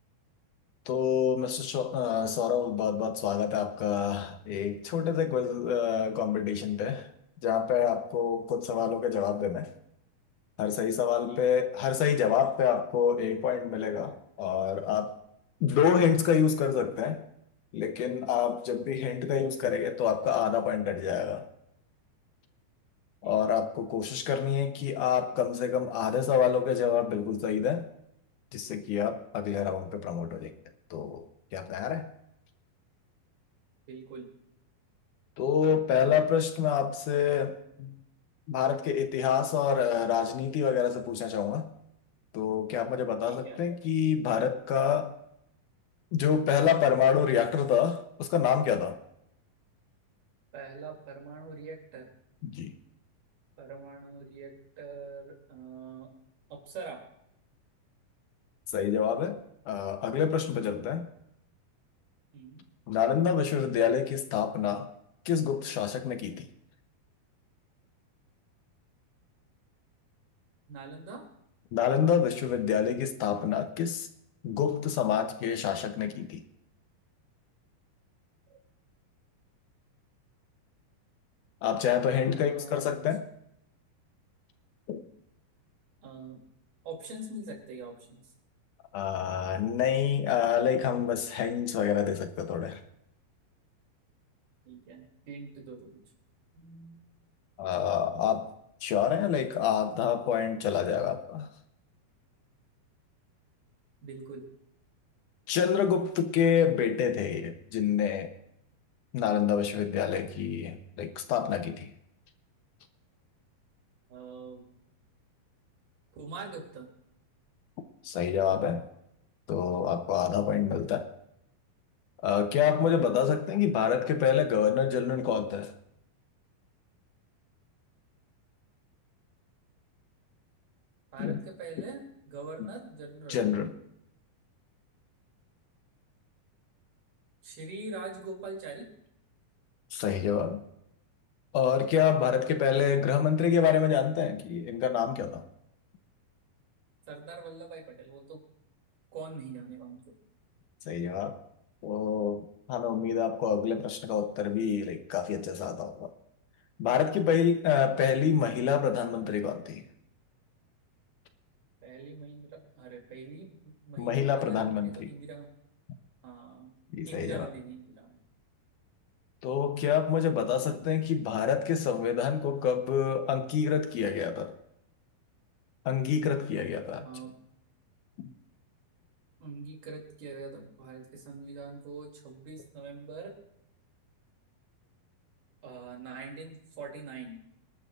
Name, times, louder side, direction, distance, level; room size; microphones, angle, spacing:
voice 1, 0.9-7.1 7.4-9.7 10.6-15.2 15.6-17.2 17.7-21.5 23.2-27.9 28.5-30.5 30.9-31.2 31.5-32.1 35.4-37.9 38.5-41.7 42.3-45.1 46.1-49.0 52.4-52.7 58.7-59.4 59.7-61.1 62.9-64.9 65.3-66.5 71.7-74.1 74.4-76.4 81.6-83.3 84.9-85.0 88.9-92.8 97.6-98.5 98.8-101.5 105.5-108.3 109.1-111.9 118.0-118.8 119.5-121.1 122.2-125.7 131.2-131.4 132.6-132.7 133.3-133.7 139.9-140.6 141.5-145.5 150.9-151.4 151.8-156.1 156.8-159.8 164.0-165.1 166.9-167.5 169.4-174.5 175.9-177.1 178.2-178.3, left 8 dB, 75° left, 2.1 m, -27 dB
voice 2, 8.5-8.9 11.3-11.5 23.2-23.6 33.9-34.3 43.3-43.6 50.5-52.1 53.6-56.1 56.5-57.0 62.3-62.6 70.7-71.2 78.5-78.6 82.3-83.1 86.0-86.4 86.8-88.3 94.7-96.0 96.5-97.0 104.0-104.5 114.1-114.6 116.1-116.9 131.1-133.5 137.4-138.9 147.1-148.4 149.1-150.0 157.7-158.0 161.8-165.5 166.2-166.7 167.1-168.2 177.0-177.4 179.4-183.3 185.6-187.4, right 4 dB, 85° right, 4.7 m, -43 dB
26.0 x 12.0 x 2.5 m
omnidirectional pair, 4.3 m